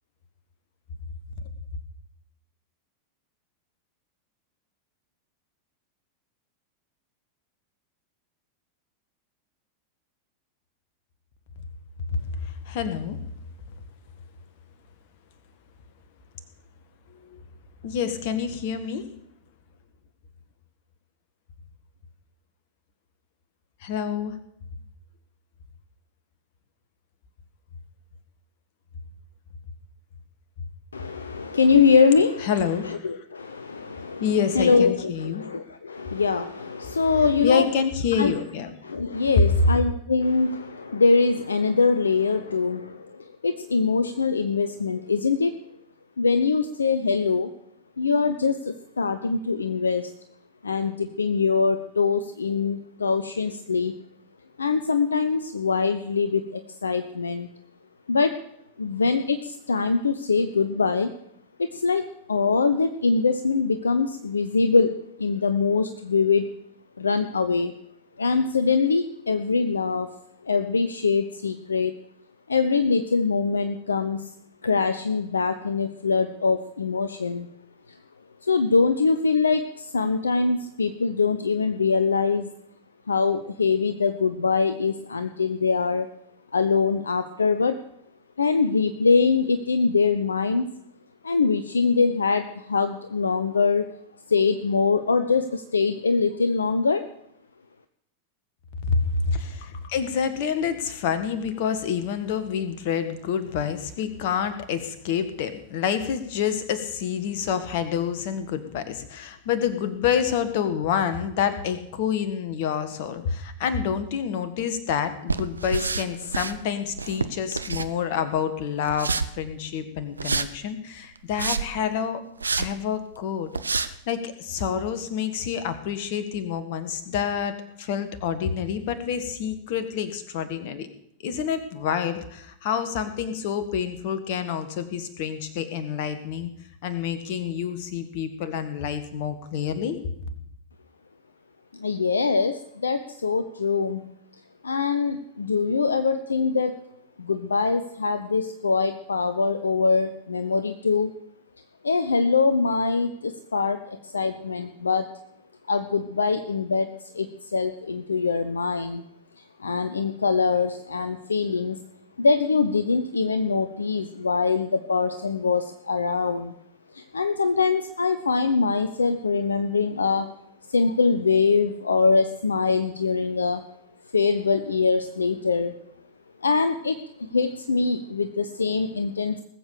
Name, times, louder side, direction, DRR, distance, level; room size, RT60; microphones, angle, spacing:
voice 1, 12.1-13.2 17.2-17.4 17.8-19.0 23.8-24.4 32.4-33.1 34.2-35.4 37.4-38.7 98.9-122.2 122.6-123.5 123.7-130.9 131.2-136.5 136.8-140.0, left 7 dB, 50° left, 10 dB, 1.7 m, -28 dB
voice 2, 30.9-32.5 32.8-37.7 38.2-38.3 38.8-45.5 46.2-47.5 48.0-50.1 50.6-54.0 54.6-57.5 58.1-58.4 58.8-61.1 61.6-66.5 67.0-67.7 68.2-70.1 70.4-71.9 72.5-74.3 74.6-77.5 78.4-82.5 83.1-86.1 86.5-87.8 88.4-90.7 91.2-93.8 94.3-97.0 141.7-144.1 144.6-146.8 147.2-151.1 151.8-155.1 155.7-159.0 159.6-161.8 162.2-166.5 166.9-170.3 170.7-173.6 174.1-175.7 176.4-179.4, left 4 dB, 75° left, 9 dB, 0.7 m, -23 dB
sound 1, 115.3-116.6 116.9-118.2 118.9-119.3 120.2-120.5 121.2-121.8 122.4-122.7 123.2-123.3 123.5-123.9, right 4 dB, 75° right, 0.7 m, -27 dB
19.5 x 7.7 x 6.8 m, 0.74 s
figure-of-eight pair, 90°, 0 cm